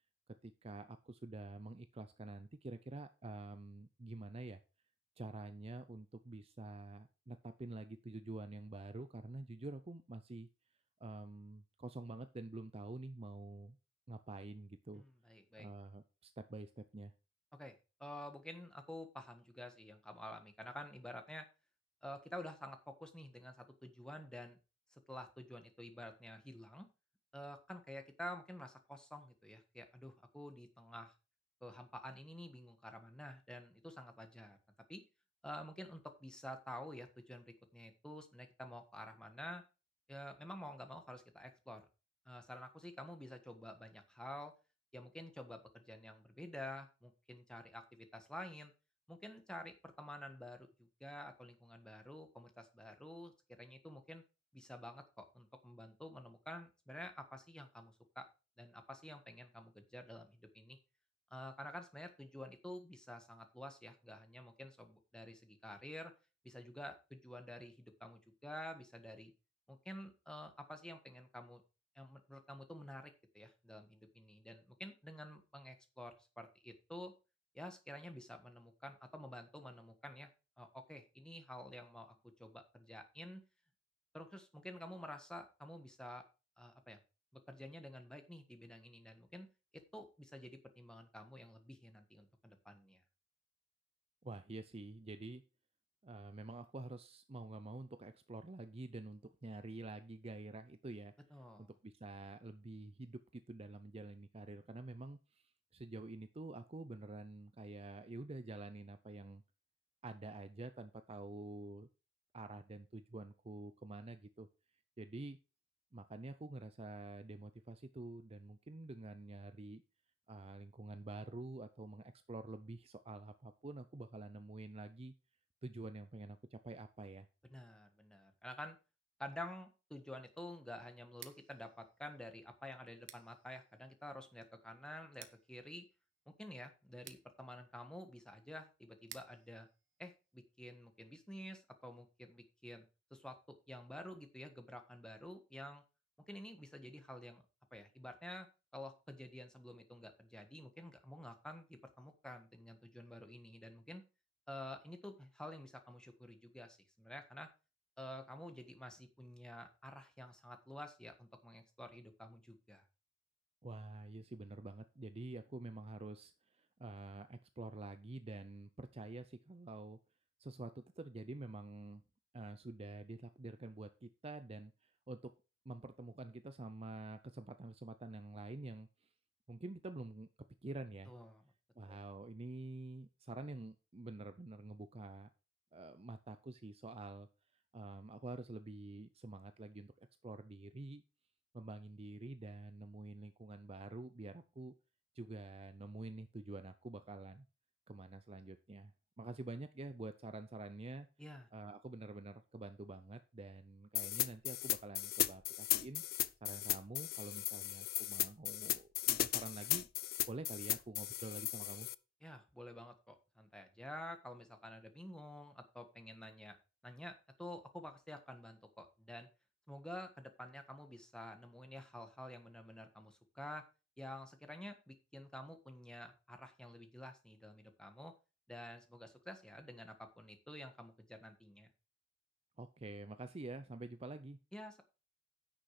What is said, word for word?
Ketika aku sudah mengikhlaskan nanti kira-kira, mmm, gimana ya, caranya untuk bisa netapin lagi tujuan yang baru karena jujur aku masih, mmm, kosong banget dan belum tahu nih mau ngapain gitu, Mmm, baik baik. eee, step by step-nya. Oke, eee, mungkin aku paham juga sih yang kamu alami karena kan ibaratnya, eee, kita udah sangat fokus nih dengan satu tujuan dan setelah tujuan itu ibaratnya hilang, eee, kan kayak kita mungkin merasa kosong gitu ya, kayak, "Aduh aku di tengah kehampaan ini nih bingung ke arah mana," dan itu sangat wajar. Nah tapi, eee, mungkin untuk bisa tahu ya tujuan berikutnya itu sebenarnya kita mau ke arah mana, ya memang mau nggak mau harus kita explore. Eee, saran aku sih kamu bisa coba banyak hal, ya mungkin coba pekerjaan yang berbeda, mungkin cari aktivitas lain, mungkin cari pertemanan baru juga atau lingkungan baru, komunitas baru, sekiranya itu mungkin bisa banget kok untuk membantu menemukan sebenarnya apa sih yang kamu suka dan apa sih yang pengen kamu kejar dalam hidup ini. Eee, karena kan sebenarnya tujuan itu bisa sangat luas ya, nggak hanya mungkin sob dari segi karir, bisa juga tujuan dari hidup kamu juga, bisa dari mungkin, eee, apa sih yang pengen kamu yang menurut kamu tuh menarik gitu ya dalam hidup ini dan mungkin dengan mengeksplor seperti itu, ya sekiranya bisa menemukan atau membantu menemukan ya, eee, oke ini hal yang mau aku coba kerjain, terus mungkin kamu merasa kamu bisa, eee, apa ya, bekerjanya dengan baik nih di bidang ini dan mungkin itu bisa jadi pertimbangan kamu yang lebih ya nanti untuk ke depannya. Wah, iya sih. Jadi, eee, memang aku harus mau nggak mau untuk explore lagi dan untuk nyari lagi gairah itu ya, Betul. untuk bisa lebih hidup gitu dalam menjalani karir. Karena memang sejauh ini tuh aku beneran kayak, ya udah jalanin apa yang ada aja tanpa tahu arah dan tujuanku kemana gitu. Jadi, makanya aku ngerasa demotivasi tuh dan mungkin dengan nyari, eee, lingkungan baru atau mengeksplor lebih soal apapun aku bakalan nemuin lagi tujuan yang pengen aku capai apa ya. Benar benar. Karena kan kadang tujuan itu nggak hanya melulu kita dapatkan dari apa yang ada di depan mata ya, kadang kita harus melihat ke kanan, lihat ke kiri, mungkin ya dari pertemanan kamu bisa aja tiba-tiba ada, eh, bikin mungkin bisnis atau mungkin bikin sesuatu yang baru gitu ya, gebrakan baru yang mungkin ini bisa jadi hal yang, apa ya, ibaratnya kalau kejadian sebelum itu nggak terjadi mungkin nggak kamu nggak akan dipertemukan dengan tujuan baru ini dan mungkin Eee, ini tuh hal yang bisa kamu syukuri juga sih sebenarnya karena, eee, kamu jadi masih punya arah yang sangat luas ya untuk mengeksplor hidup kamu juga. Wah, iya sih bener banget. Jadi aku memang harus, eee, explore lagi dan percaya sih kalau sesuatu itu terjadi memang, eee, sudah ditakdirkan buat kita dan untuk mempertemukan kita sama kesempatan-kesempatan yang lain yang mungkin kita belum kepikiran ya. Betul betul. Wow, ini saran yang bener-bener ngebuka, eee, mataku sih soal, mmm, aku harus lebih semangat lagi untuk explore diri, ngembangin diri, dan nemuin lingkungan baru biar aku juga nemuin nih tujuan aku bakalan kemana selanjutnya. Makasih banyak ya buat saran-sarannya, Iya, eee, aku bener-bener kebantu banget dan kayaknya nanti aku bakalan coba aplikasiin saran kamu kalau misalnya aku mau minta saran lagi boleh kali ya aku ngobrol lagi sama kamu? ya boleh banget kok, santai aja kalau misalkan ada bingung atau pengen nanya nanya itu aku pasti akan bantu kok dan semoga ke depannya kamu bisa nemuin ya hal-hal yang benar-benar kamu suka, yang sekiranya bikin kamu punya arah yang lebih jelas nih dalam hidup kamu dan semoga sukses ya dengan apapun itu yang kamu kejar nantinya. Oke, makasih ya, sampai jumpa lagi. Ya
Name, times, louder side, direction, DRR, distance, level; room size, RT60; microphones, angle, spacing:
voice 1, 0.4-4.6 5.2-10.5 11.0-13.8 14.1-15.0 15.6-17.1 94.2-95.4 96.0-101.1 101.6-109.4 110.0-111.9 112.3-114.5 115.0-115.4 115.9-119.8 120.3-125.1 125.6-127.3 163.6-170.0 170.4-172.0 172.3-175.3 175.6-179.1 179.5-180.3 180.6-181.1 181.8-185.3 185.7-187.3 187.7-189.9 190.2-191.0 191.5-194.7 195.1-197.5 197.9-201.1 201.5-206.0 206.4-209.9 210.3-211.9 232.6-234.4, right 2 dB, 30° right, 11 dB, 0.5 m, -48 dB
voice 2, 15.0-15.7 17.5-21.5 22.0-24.6 25.1-26.9 27.3-31.1 31.6-34.6 34.9-35.0 35.4-39.6 40.1-41.8 42.2-44.5 44.9-48.7 49.1-50.7 51.0-54.2 54.5-58.3 58.6-60.8 61.3-66.1 66.4-69.3 69.7-71.6 71.9-77.1 77.5-80.3 80.6-83.4 84.1-86.2 86.6-87.0 87.3-89.5 89.9-93.0 101.3-101.7 127.5-128.8 129.2-135.8 136.3-139.7 140.0-142.8 143.1-145.8 146.2-147.4 147.7-148.5 148.7-154.0 154.5-157.5 158.0-162.8 181.1-181.4 181.9-182.0 201.2-201.5 212.2-216.6 216.8-219.3 219.7-223.6 224.0-228.1 228.5-231.7 234.5-234.8, left 1 dB, 5° left, 6 dB, 1.4 m, -50 dB
Scissors, 131.1-140.9, right 11 dB, 75° right, 1.1 m, -61 dB
sound 1, 203.9-211.9, left 15 dB, 50° left, 0.4 m, -36 dB
10.0 x 6.4 x 5.0 m, 0.30 s
head